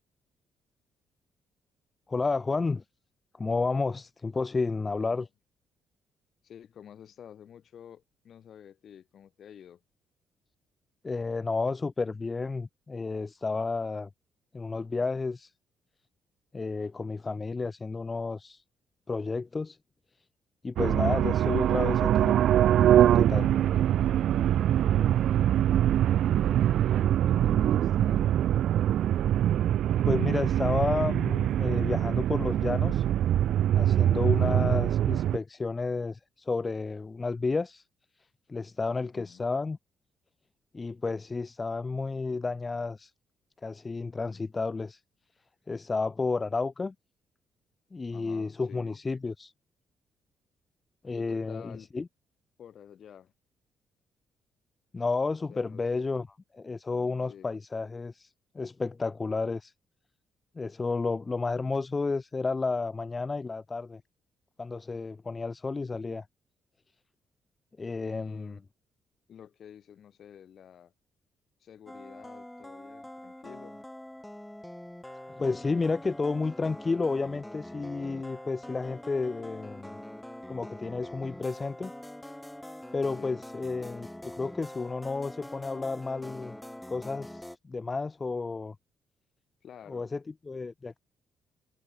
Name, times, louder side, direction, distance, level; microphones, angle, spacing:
voice 1, 2.1-2.8 3.4-5.3 11.0-14.1 14.5-15.5 16.5-18.6 19.1-19.8 20.6-22.4 23.0-23.5 30.1-33.0 33.7-37.8 38.5-39.8 40.7-43.1 43.6-45.0 45.7-46.9 47.9-49.5 51.0-52.1 54.9-56.3 56.5-59.7 60.6-64.0 64.6-66.3 67.8-68.6 75.4-80.0 80.5-81.9 82.9-86.6 86.9-88.8 89.9-90.2 90.5-91.0, left 3 dB, 25° left, 0.6 m, -31 dB
voice 2, 4.9-5.3 6.4-9.8 17.4-17.5 23.7-24.1 24.7-26.7 27.2-28.7 34.2-34.7 39.0-39.5 48.1-49.0 51.1-51.9 52.6-53.3 55.5-55.8 57.3-57.5 68.0-68.6 69.3-70.9 71.6-73.8 83.1-83.4 89.6-90.1, left 9 dB, 60° left, 4.9 m, -50 dB
sound 1, 20.8-35.4, right 11 dB, 75° right, 0.5 m, -24 dB
sound 2, 71.9-87.6, left 1 dB, 5° left, 3.1 m, -44 dB
cardioid pair, 90°, 0 cm